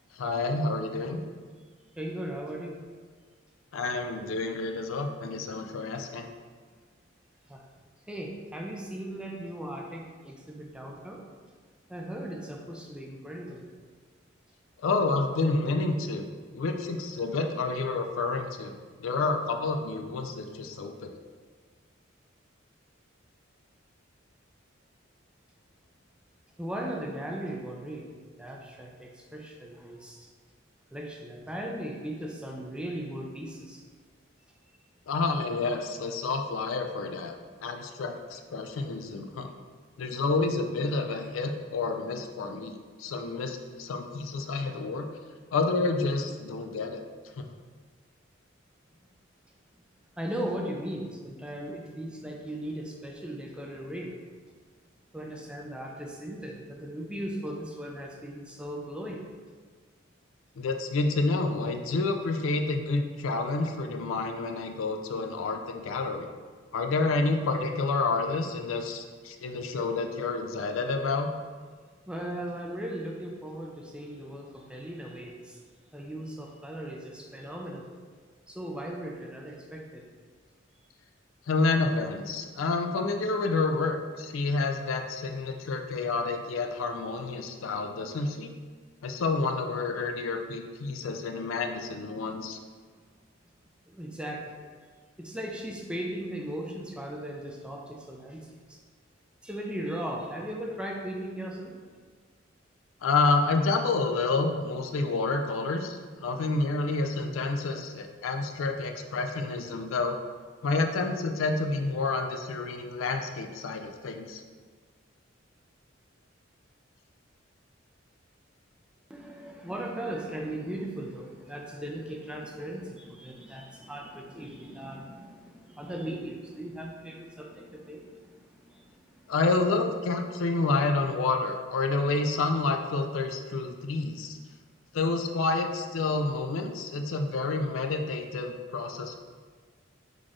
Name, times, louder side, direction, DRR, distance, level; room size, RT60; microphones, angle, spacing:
voice 1, 0.1-1.2 3.7-6.3 14.8-16.2 16.5-18.7 19.0-21.2 35.1-37.4 37.6-39.5 40.0-42.7 43.0-45.0 45.5-47.0 47.4-47.5 60.6-66.3 66.7-71.3 81.5-88.5 89.0-92.6 103.0-110.2 110.6-114.4 129.3-134.4 134.9-139.2, left 3 dB, 85° left, 5 dB, 0.4 m, -29 dB
voice 2, 1.9-2.8 7.5-7.6 8.1-11.2 11.9-13.7 26.6-28.1 28.4-30.3 30.9-33.8 50.2-54.2 55.1-59.2 72.1-75.6 75.9-77.9 78.5-80.0 93.9-94.5 95.2-98.8 99.4-102.0 119.1-129.2, right 1 dB, 5° right, 0 dB, 0.4 m, -38 dB
4.0 x 3.1 x 3.7 m, 1.5 s
head